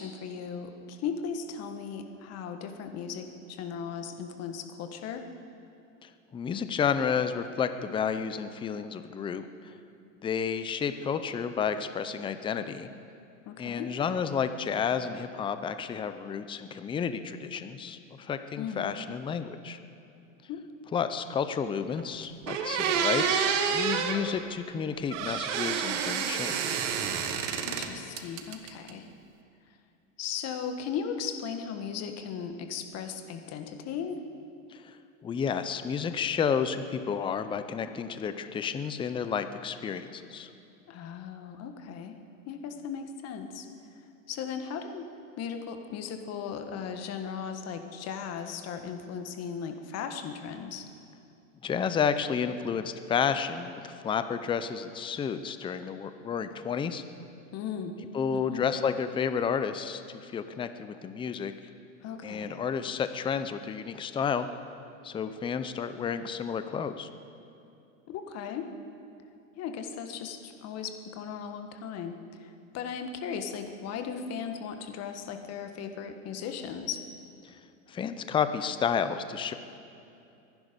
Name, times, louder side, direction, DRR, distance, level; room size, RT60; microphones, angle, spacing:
voice 1, 0.0-5.3 13.4-13.9 18.6-18.9 20.5-20.6 27.5-29.0 30.2-34.2 40.9-42.2 42.4-43.7 44.3-45.0 45.4-50.9 57.5-57.9 58.3-58.6 62.0-62.6 68.1-68.7 69.6-77.0, left 7 dB, 40° left, 6 dB, 1.5 m, -37 dB
voice 2, 6.0-9.7 10.2-12.9 13.6-19.8 20.9-26.8 34.7-35.0 35.2-40.5 51.6-57.0 58.1-61.5 62.2-64.5 65.0-67.1 77.9-79.5, left 7 dB, 15° left, 10 dB, 0.5 m, -31 dB
sound 1, 22.0-22.1 22.5-24.2 25.1-27.9 28.2-28.9, right 7 dB, 65° right, 1.6 m, -29 dB
23.5 x 10.5 x 5.3 m, 2.7 s
supercardioid pair, 125°, 40 cm